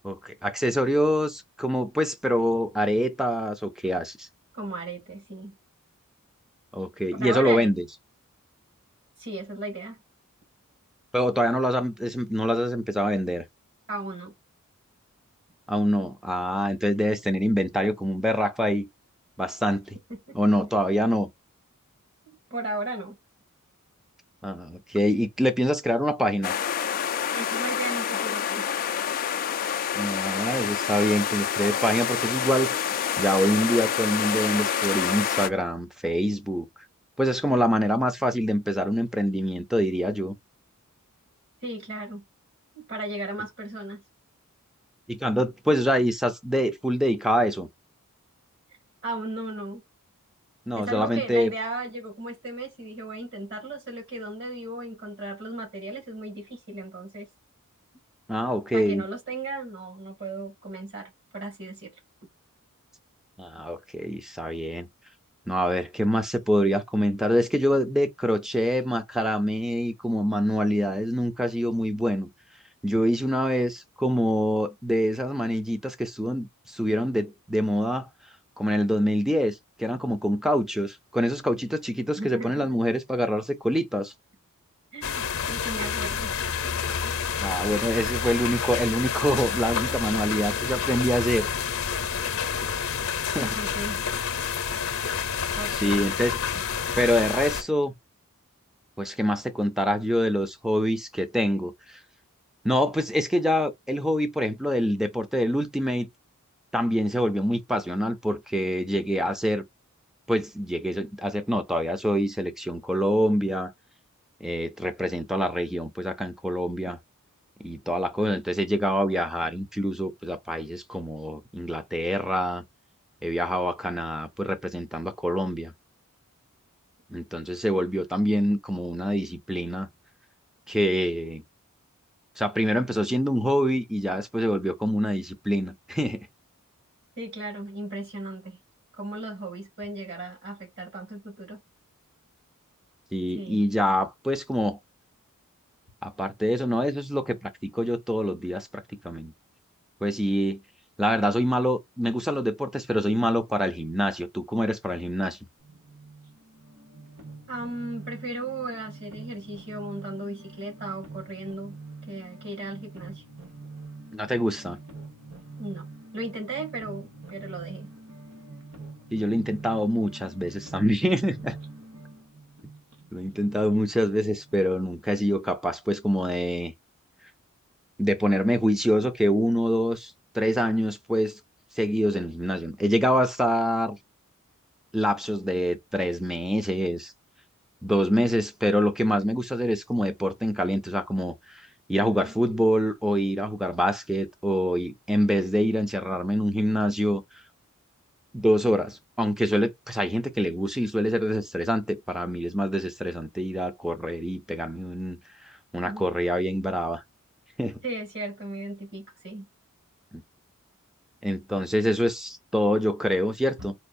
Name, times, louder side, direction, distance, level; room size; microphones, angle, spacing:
voice 1, 0.0-4.3 6.7-7.8 11.1-13.4 15.7-18.9 19.4-20.0 20.3-21.3 24.4-26.5 30.0-32.7 33.2-36.7 37.2-40.3 45.1-47.7 50.7-51.5 58.3-59.0 63.4-64.9 65.5-72.3 72.8-78.1 78.6-84.1 87.4-91.5 93.3-93.5 95.7-96.4 97.0-97.9 99.0-102.0 102.6-106.1 106.7-109.6 110.3-113.7 114.4-117.0 117.6-122.6 123.2-125.7 127.1-129.9 130.7-131.4 132.4-136.2 143.1-144.8 146.0-149.3 150.0-150.6 151.0-155.4 164.1-164.8 169.1-171.6 173.1-176.7 178.0-181.4 181.8-184.0 184.9-187.1 187.8-197.2 198.3-205.2 205.4-207.0 207.6-207.8 211.2-213.7, equal, ahead, 0.6 m, -25 dB
voice 2, 4.5-5.5 7.2-7.7 9.2-10.0 13.9-14.3 20.1-20.4 22.5-23.1 27.3-28.7 41.6-42.2 42.9-44.0 49.0-49.8 50.8-57.3 58.7-61.9 82.2-82.6 84.9-86.3 89.4-89.5 89.8-89.9 90.5-90.9 93.4-94.0 95.5-96.1 137.2-138.6 138.9-141.6 143.4-143.6 157.5-161.8 162.1-163.2 165.6-165.9 166.1-167.9 192.0-192.4 205.8-206.1 207.8-209.4, right 2 dB, 50° right, 2.0 m, -35 dB
sound 1, 26.4-35.5, left 8 dB, 40° left, 0.3 m, -27 dB
sound 2, 85.0-97.6, left 7 dB, 60° left, 0.7 m, -29 dB
sound 3, 155.6-174.7, right 3 dB, 90° right, 1.5 m, -44 dB
4.4 x 2.5 x 2.6 m
head